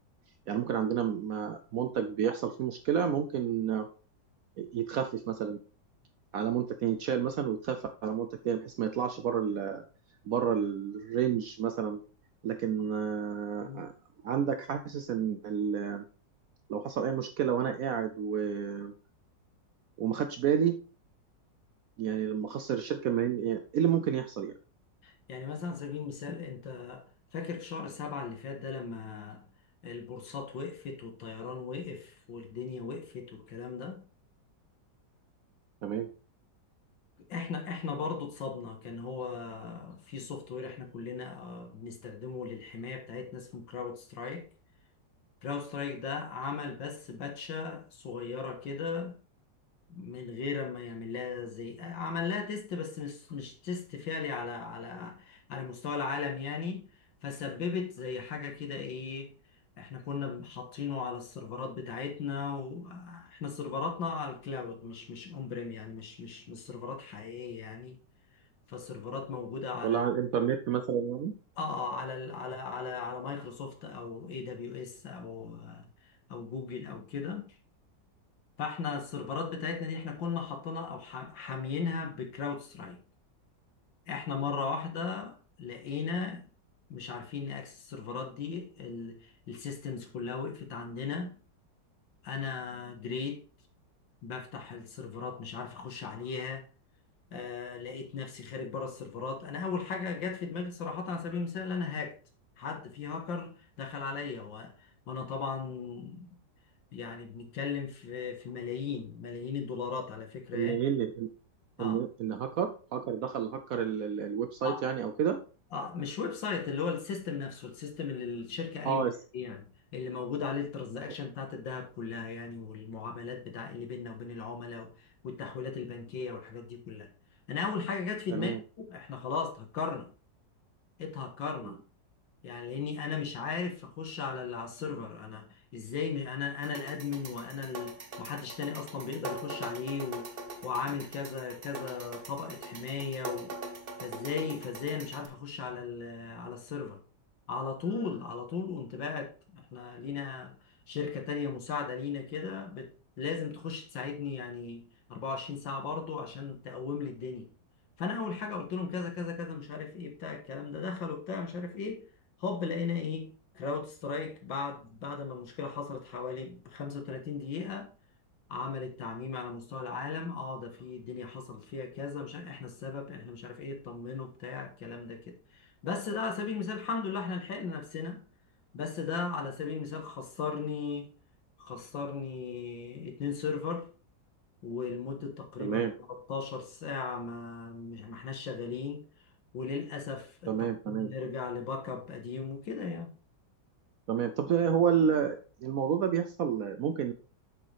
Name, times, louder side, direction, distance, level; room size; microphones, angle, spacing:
voice 1, 0.5-3.9 4.6-5.6 6.3-9.8 10.3-12.0 12.4-13.9 14.2-16.0 16.7-18.9 20.0-20.7 22.0-24.5 35.8-36.1 69.8-71.3 110.5-111.3 111.8-115.4 118.8-119.2 128.3-128.6 131.6-131.7 185.6-185.9 190.5-191.1 194.1-197.1, right 8 dB, 75° right, 0.8 m, -30 dB
voice 2, 25.0-27.1 27.3-29.5 29.8-34.0 37.3-44.5 45.4-49.2 49.9-56.8 57.2-59.3 59.8-68.0 68.7-70.0 71.6-77.6 78.6-83.0 84.1-86.4 86.9-91.4 92.2-93.4 94.2-96.6 97.3-102.2 102.6-106.4 106.9-110.8 111.8-112.0 114.6-114.8 115.7-119.1 119.3-119.7 119.9-127.1 127.5-130.1 131.0-131.8 132.4-140.3 140.6-143.5 144.0-147.0 147.5-150.6 150.9-152.9 153.2-157.5 158.0-162.0 162.4-163.3 163.5-167.9 168.5-178.3 178.7-181.1 181.6-183.9 184.6-185.8 186.1-189.0 189.5-190.5 190.9-193.1, left 5 dB, 90° left, 2.1 m, -37 dB
sound 1, 136.6-145.3, right 2 dB, 45° right, 0.8 m, -43 dB
7.6 x 6.4 x 3.4 m
omnidirectional pair, 2.0 m